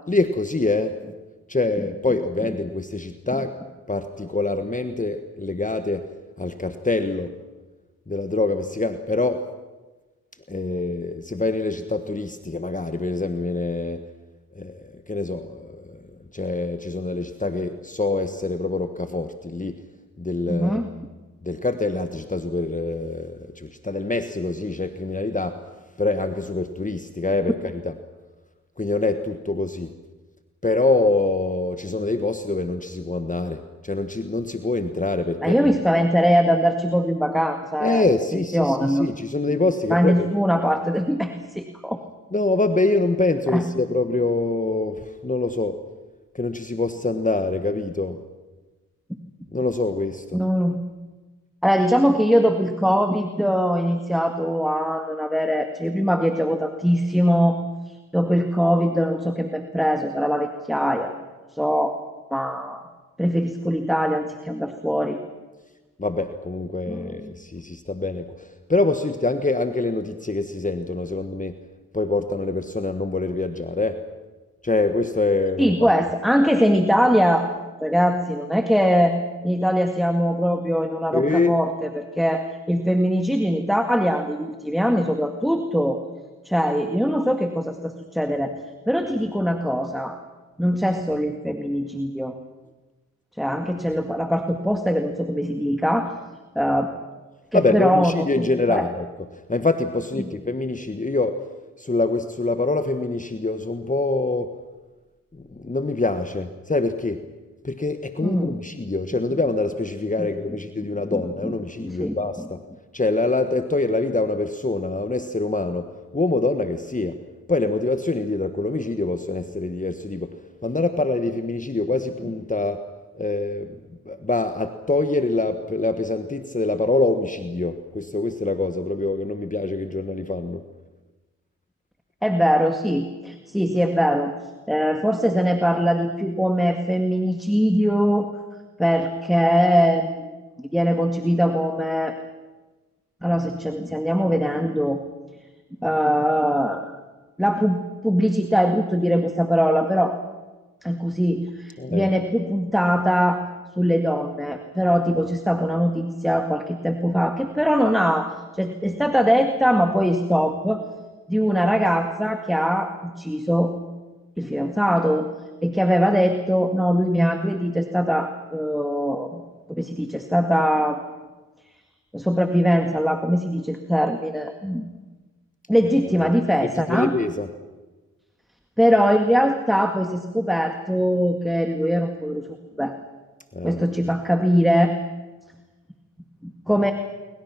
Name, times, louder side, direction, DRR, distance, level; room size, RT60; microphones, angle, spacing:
voice 1, 0.1-1.0 1.5-3.5 3.9-6.1 6.4-7.3 8.1-9.5 10.5-14.0 14.5-16.0 16.3-19.8 20.2-20.9 21.4-25.6 26.0-27.9 28.8-29.9 30.6-35.8 37.8-40.3 42.3-45.8 46.3-48.2 49.5-50.4 66.0-71.5 71.9-74.1 74.6-75.9 81.1-81.5 97.5-99.1 99.3-101.5 101.8-104.5 105.3-107.2 107.6-112.6 112.9-117.2 117.5-122.8 123.1-123.8 124.0-130.6 151.8-152.1 176.6-177.5 183.5-183.8, left 3 dB, 20° left, 9 dB, 1.4 m, -25 dB
voice 2, 20.5-20.9 35.4-38.0 38.5-39.1 39.9-42.0 43.5-43.6 49.1-49.2 50.3-50.8 51.6-61.1 61.5-62.0 62.3-62.8 63.2-65.2 66.9-67.3 75.6-77.5 77.8-79.2 79.4-86.0 86.4-88.5 88.9-90.2 90.6-92.4 93.4-96.1 96.6-96.9 97.5-98.9 100.2-100.3 108.2-108.5 110.2-110.3 111.1-111.5 111.8-112.2 132.2-134.3 134.7-138.3 138.8-140.3 140.6-142.2 143.2-145.0 145.8-146.9 147.4-150.2 150.8-153.4 153.8-160.8 161.3-163.7 164.4-165.3 165.6-169.4 169.7-171.0 172.1-174.8 175.7-177.1 178.8-182.9 183.6-185.0 186.4-186.9, equal, ahead, 6 dB, 2.0 m, -21 dB
25.0 x 24.0 x 6.0 m, 1.2 s
supercardioid pair, 45°, 35 cm